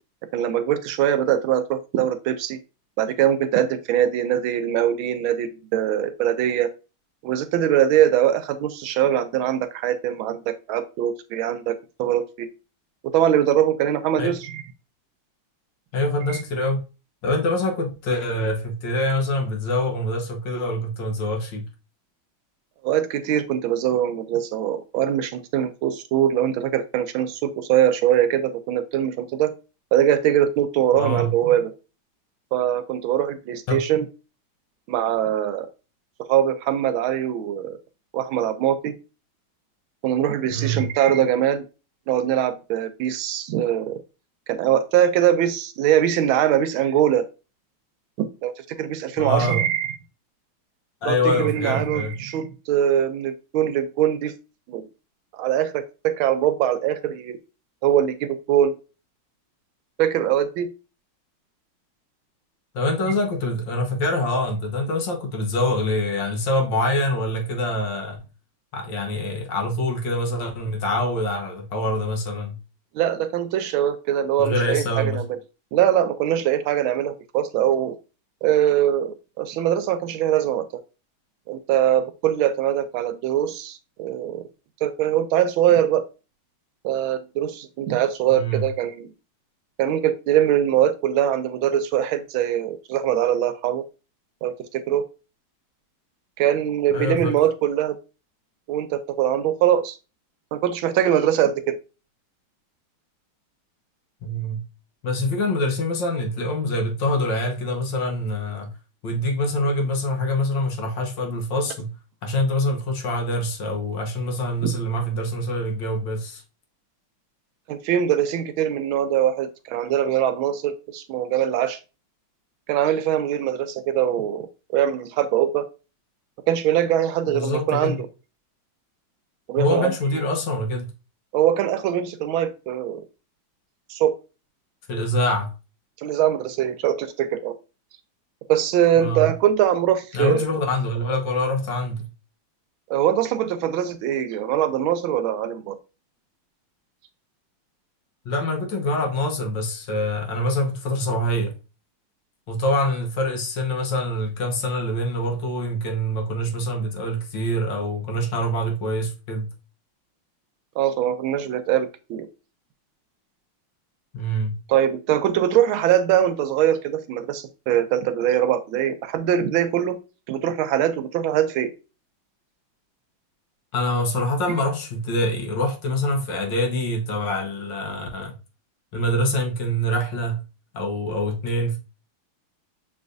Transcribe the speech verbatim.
لكن لما كبرت شويه بدات بقى تروح دوره بيبسي، بعد كده ممكن تقدم في نادي نادي المقاولين، نادي البلديه. وبالذات نادي البلديه ده اخد نص الشباب اللي عندنا، عندك حاتم، عندك عبد لطفي، عندك مصطفى لطفي، وطبعا اللي بيدربهم كان هنا محمد ايوه، يوسف. ايوه، خد ناس كتير قوي. طب انت مثلا كنت آه، في ابتدائي مثلا بتزوغ من المدرسه وكده، ولا كنت ما بتزوغش؟ اوقات كتير كنت بزوغ من المدرسه وارمي شنطتي من فوق السور. لو انت فاكر كان عشان السور قصير شويه كده، فكنا بترمي شنطتك بعد كده تجري تنط وراها مع اه. البوابه. فكنت بروح البلاي طب. ستيشن مع صحابي محمد علي و... واحمد عبد المعطي. كنا نروح البلاي ستيشن مم. بتاع رضا جمال، نقعد نلعب بيس. آه، كان وقتها كده بيس اللي هي بيس النعامة، بيس أنجولا. لو تفتكر بيس اه. ألفين وعشرة، تقعد ايوه، تجري ايوه، بالنعامة فاكر. وتشوط آه، من الجون للجون دي في- على آخرك تتك على المربع على الآخر، ي- هو اللي يجيب الجون. فاكر الأوقات دي؟ طب انت مثلا كنت بت... انا فاكرها. اه انت انت مثلا كنت بتزوغ ليه؟ يعني لسبب معين ولا كده؟ ع- يعني على طول كده مثلا متعود على الحوار ده مثلا؟ لا، ده كان طش شباب كده اللي هو من غير مش اي لاقيين سبب حاجة مثلا؟ نعملها. لا لا، ما كناش لاقيين حاجة نعملها في الفصل، أو آه، أصل المدرسة ما كانش ليها لازمة وقتها. انت بكل اعتمادك على الدروس. آه، انت كنت عيل صغير بقى، فالدروس انت عيل صغير كده، امم. كان كان ممكن تلم المواد كلها عند مدرس واحد زي استاذ احمد علي الله يرحمه، لو تفتكره. كان ايوه، بيلم المواد فاكر. كلها وانت بتاخد عنده وخلاص. ما كنتش محتاج المدرسه قد كده. مم. بس في كان مدرسين مثلا تلاقيهم زي بيضطهدوا العيال كده مثلا، آه، ويديك مثلا واجب مثلا حاجة مثلا ما شرحهاش في قلب الفصل، عشان انت مثلا بتاخدش معاه درس، او عشان مثلا الناس اللي معاه في الدرس مثلا اللي بتجاوب بس. كان في مدرسين كتير من النوع ده. واحد كان عندنا بيلعب ناصر اسمه جمال العشر، كان عامل لي فيها مدير مدرسه كده و... ويعمل حبه قبه. ما كانش بينجح اي حد غير لما بالظبط يكون كده. عنده هو وبياخد ما كانش عنده. مدير اصلا ولا كده؟ هو كان اخره بيمسك المايك آه، الصبح في الإذاعة. في الإذاعة المدرسية، مش عارف تفتكر أه. بس أنت اه. كنت مرف. انا ما كنتش باخد عنده، خلي بالك، ولا رحت عنده. هو أنت أصلا كنت في مدرسة إيه؟ جمال عبد الناصر ولا علي مبارك؟ لا، ما انا كنت في جامعة عبد الناصر، بس آه، انا مثلا كنت في فترة صباحية. وطبعا الفرق السن مثلا الكام سنة اللي بيننا برضه، يمكن ما كناش مثلا بنتقابل كتير، او ما كناش نعرف بعض كويس وكده. أه طبعا، ما كناش بنتقابل كتير. امم. طيب أنت كنت بتروح رحلات بقى وأنت صغير كده في المدرسة، في تالتة ابتدائي رابعة ابتدائي لحد الابتدائي كله؟ كنت بتروح رحلات، وبتروح رحلات فين؟ انا صراحة ما رحتش في ابتدائي، رحت مثلا في اعدادي تبع ال- المدرسة، يمكن رحلة او او اتنين.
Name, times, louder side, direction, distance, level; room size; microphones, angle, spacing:
voice 1, 0.3-2.6 3.0-6.7 7.2-10.4 10.7-12.5 13.1-14.6 16.3-16.4 22.8-29.5 29.9-31.7 32.5-34.1 34.9-35.7 36.3-37.8 38.1-38.9 40.0-41.7 42.1-44.0 44.5-47.2 48.2-50.0 51.0-54.3 54.7-54.8 55.3-57.4 57.8-58.7 60.0-60.7 72.9-75.4 75.7-78.0 78.4-80.6 81.5-84.4 84.8-86.0 86.8-89.1 89.8-93.8 94.4-95.0 96.4-98.0 98.7-100.0 100.5-101.8 114.6-114.7 117.7-121.8 122.7-124.5 124.7-125.6 126.5-128.0 129.5-129.9 131.3-133.0 133.9-134.1 136.0-137.5 138.5-140.4 142.9-145.8 160.8-162.3 164.7-170.0 170.3-171.7, right 11 dB, 80° right, 1.4 m, -22 dB
voice 2, 15.9-16.8 17.2-21.7 30.9-31.3 33.7-33.8 40.5-40.9 49.2-49.6 51.0-52.1 62.7-68.2 68.7-72.6 74.4-75.2 88.3-88.6 96.9-97.4 104.2-104.6 105.0-108.7 109.0-111.9 112.2-116.4 127.3-127.9 129.6-130.9 134.9-135.5 139.0-139.3 140.1-142.1 148.2-151.6 152.5-159.5 164.1-164.6 173.7-178.4 178.9-180.4 180.7-181.8, left 1 dB, 65° left, 1.7 m, -25 dB
6.4 x 3.2 x 2.5 m
omnidirectional pair, 2.2 m